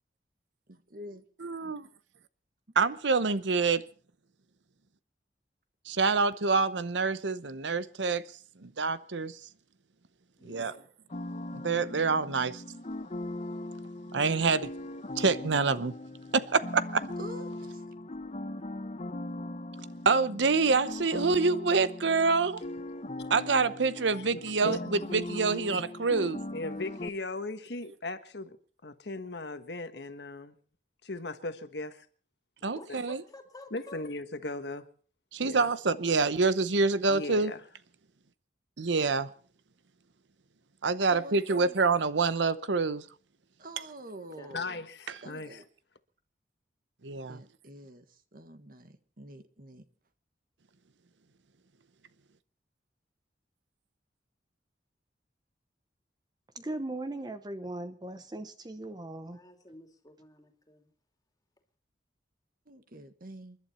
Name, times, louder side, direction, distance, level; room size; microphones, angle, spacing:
voice 1, 0.7-1.2 17.2-17.8 41.1-41.8 43.6-44.8 45.2-45.6 47.3-49.8 62.7-63.6, right 1 dB, 50° right, 1.6 m, -46 dB
voice 2, 1.4-1.8 2.8-3.8 5.9-8.2 8.6-9.4 10.4-10.7 11.5-12.6 14.1-14.7 15.2-15.9 16.3-17.0 20.0-22.6 23.3-26.4 32.6-33.2 35.3-37.5 38.8-39.3 40.8-43.0 47.0-47.4, right 4 dB, 80° right, 0.8 m, -26 dB
voice 3, 10.4-10.9 32.6-34.0 44.4-44.6 59.2-60.9, left 2 dB, 20° left, 2.6 m, -51 dB
sound 1, 11.1-27.1, left 1 dB, 40° left, 0.8 m, -39 dB
voice 4, 24.1-24.9 26.5-28.6 28.8-30.5 31.0-32.0 33.7-34.8 35.4-35.7 37.1-37.6 44.5-45.6, left 2 dB, 65° left, 1.4 m, -38 dB
voice 5, 56.5-59.4, right 2 dB, 25° right, 0.8 m, -38 dB
28.5 x 11.5 x 4.3 m
head